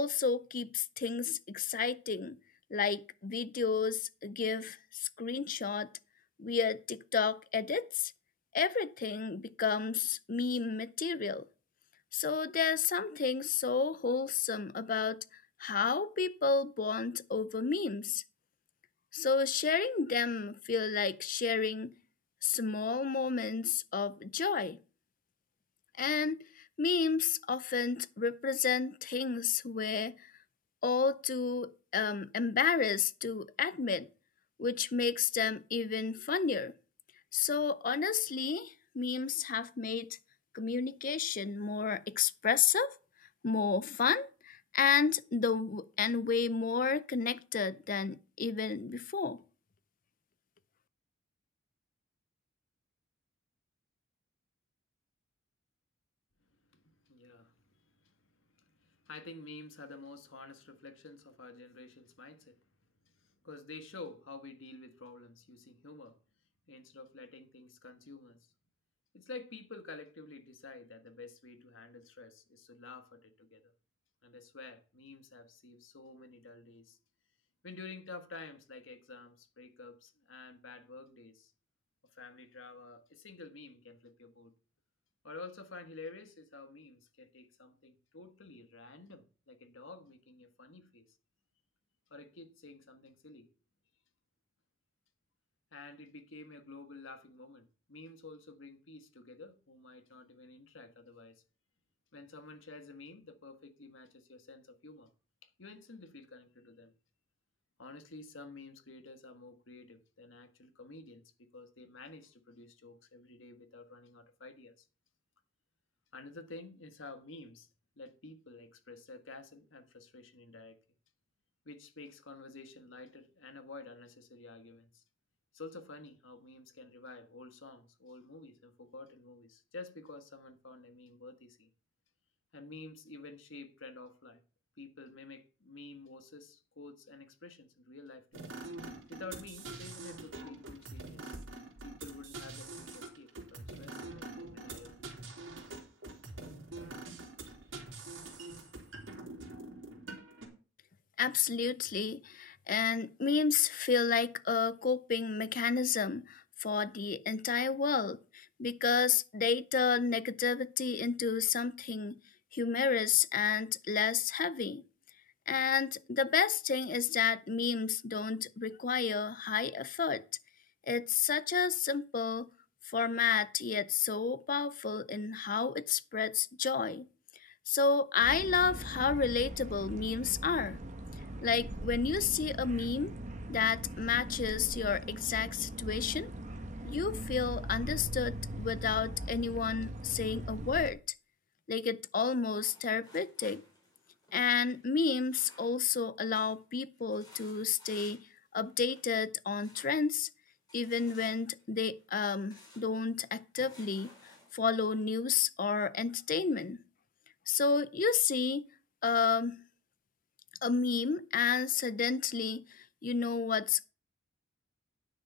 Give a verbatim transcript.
Also keeps things exciting, like videos, GIF, screenshot, weird TikTok edits. Everything becomes meme material. So there's something so wholesome about how people bond over memes. So sharing them feel like sharing small moments of joy. And memes often represent things we're all too um, embarrassed to admit, which makes them even funnier. So honestly, memes have made communication more expressive, more fun, and the and way more connected than even before. Yeah. I think memes are the most honest reflections of our generation's mindset because they show how we deal with problems using humor instead of letting things consume us. It's like people collectively decide that the best way to handle stress is to laugh at it together. And I swear, memes have saved so many dull days. When during tough times like exams, breakups, and bad work days, or family drama, a single meme can flip your mood. What I also find hilarious is how memes can take something totally random, like a dog making a funny face or a kid saying something silly, and it became a global laughing moment. Memes also bring peace together who might not even interact otherwise. When someone shares a meme that perfectly matches your sense of humor, you instantly feel connected to them. Honestly, some memes creators are more creative than actual comedians because they manage to produce jokes every day without running out of ideas. Another thing is how memes let people express sarcasm and frustration indirectly, which makes conversation lighter and avoid unnecessary arguments. It's also funny how memes can revive old songs, old movies, and forgotten movies just because someone found a meme worthy scene. And memes even shape trend offline. People mimic meme voices, quotes, and expressions in real life too. Without memes, the internet would feel too serious. People wouldn't have the free escape from stress and real. Absolutely. And memes feel like a coping mechanism for the entire world because they turn negativity into something humorous and less heavy. And the best thing is that memes don't require high effort. It's such a simple format yet so powerful in how it spreads joy. So I love how relatable memes are. Like when you see a meme that matches your exact situation, you feel understood without anyone saying a word. Like it's almost therapeutic. And memes also allow people to stay updated on trends even when they um, don't actively follow news or entertainment. So you see, um, a meme and suddenly you know what's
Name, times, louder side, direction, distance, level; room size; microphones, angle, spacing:
voice 1, 0.0-2.4 2.7-5.9 6.4-8.1 8.5-11.5 12.1-15.2 15.6-18.2 19.1-22.0 22.4-24.8 26.0-26.5 26.8-30.2 30.8-34.1 34.6-36.7 37.3-40.2 40.5-42.9 43.4-49.4 151.2-162.2 162.5-164.8 165.5-170.2 170.9-172.5 172.9-177.1 177.7-180.8 181.4-183.1 183.5-186.3 186.8-191.0 191.7-193.6 194.3-198.2 198.5-200.3 200.7-204.1 204.5-206.8 207.5-208.6 209.0-209.6 210.6-213.9, left 6 dB, 45° left, 0.5 m, -31 dB
voice 2, 56.5-62.6 63.0-66.2 66.7-68.5 69.1-73.7 74.2-77.0 77.6-81.5 82.1-84.5 85.2-91.2 92.1-93.5 95.7-101.4 102.1-105.1 105.4-106.9 107.8-111.2 111.5-114.9 116.1-117.7 118.0-120.8 121.6-125.0 125.5-131.7 132.5-134.4 134.8-138.4 139.1-141.4 141.8-145.2, left 3 dB, 80° left, 1.4 m, -50 dB
sound 1, 138.3-150.5, right 2 dB, 80° right, 3.0 m, -45 dB
sound 2, 178.2-190.9, right 1 dB, 35° right, 1.1 m, -41 dB
sound 3, 192.5-196.0 196.3-196.6 196.9-198.4 198.7-199.2 199.6-200.0 200.7-205.4, left 1 dB, 20° left, 4.1 m, -58 dB
9.9 x 6.4 x 5.5 m
head